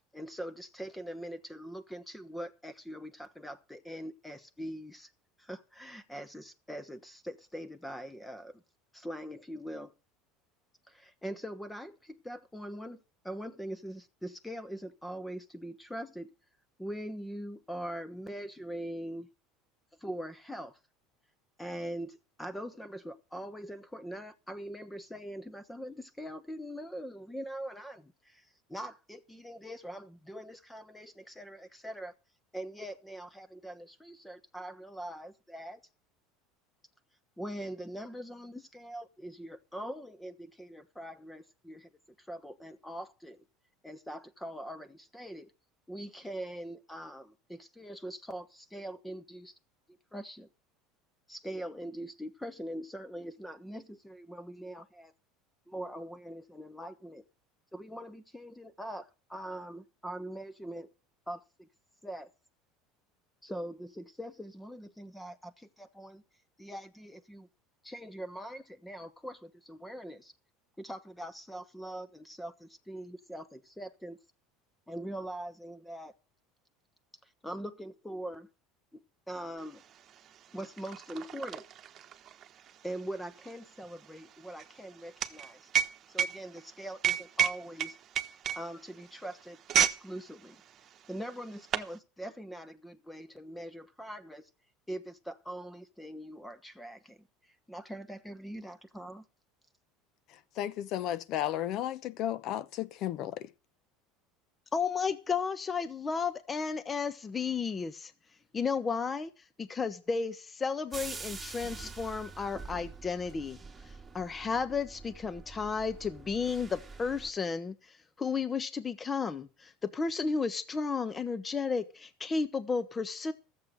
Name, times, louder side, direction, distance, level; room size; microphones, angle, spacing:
voice 1, 0.1-5.1 5.4-8.6 8.9-9.9 10.9-16.3 16.8-19.3 20.0-20.8 21.6-32.1 32.5-35.8 37.4-41.9 42.2-43.4 43.8-45.5 45.9-49.5 50.1-50.5 51.3-55.1 55.7-57.2 57.7-60.9 61.3-61.7 62.0-62.3 63.4-66.2 66.6-67.5 67.8-70.3 70.8-74.2 74.9-76.1 77.2-78.5 78.9-79.8 80.5-81.7 82.8-85.7 86.1-88.0 88.5-90.6 91.1-94.5 94.9-99.2, right 1 dB, 5° left, 1.1 m, -42 dB
sound 1, 79.7-79.8 80.1-90.1 90.4-90.6 91.3-91.9, right 9 dB, 40° right, 1.2 m, -31 dB
voice 2, 100.6-103.5, left 12 dB, 55° left, 0.9 m, -33 dB
voice 3, 104.7-108.1 108.5-109.3 109.6-113.6 114.1-117.8 118.2-123.3, left 5 dB, 25° left, 1.3 m, -33 dB
sound 2, 110.9-117.3, right 4 dB, 15° right, 1.9 m, -46 dB
13.5 x 7.7 x 6.6 m
supercardioid pair, 95°, 0 cm